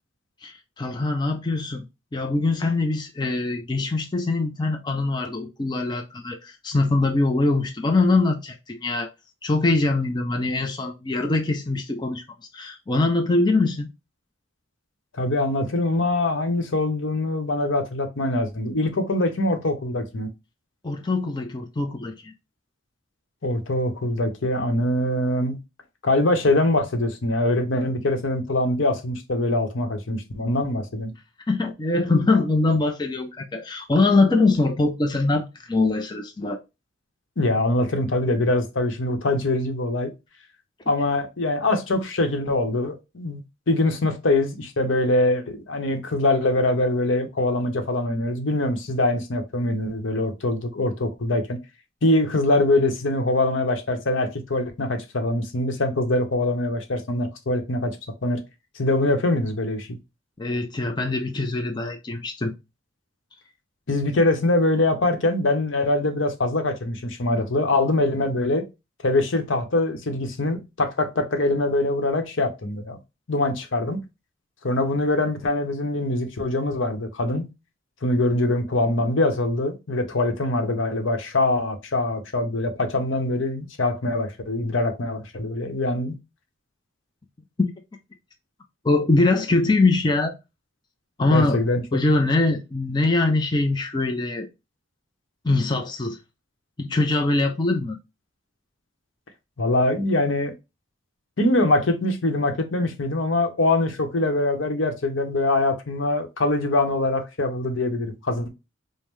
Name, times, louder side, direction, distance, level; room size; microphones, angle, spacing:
voice 1, 0.4-1.8 2.1-9.1 9.4-12.2 12.5-13.9 20.8-22.3 31.5-36.6 60.4-62.5 87.6-87.7 88.8-90.3 91.2-91.6 91.9-94.5 95.4-96.2 96.8-98.0, left 2 dB, 20° left, 0.4 m, -23 dB
voice 2, 15.2-20.3 23.4-25.6 26.0-31.1 37.4-40.1 40.9-43.4 43.7-51.6 52.0-58.0 58.2-58.4 58.8-60.0 63.9-68.6 69.0-73.0 73.3-74.0 74.6-77.5 78.0-86.2 91.3-91.8 99.6-100.5 101.4-108.5, left 2 dB, 75° left, 0.9 m, -23 dB
5.3 x 2.1 x 3.1 m
head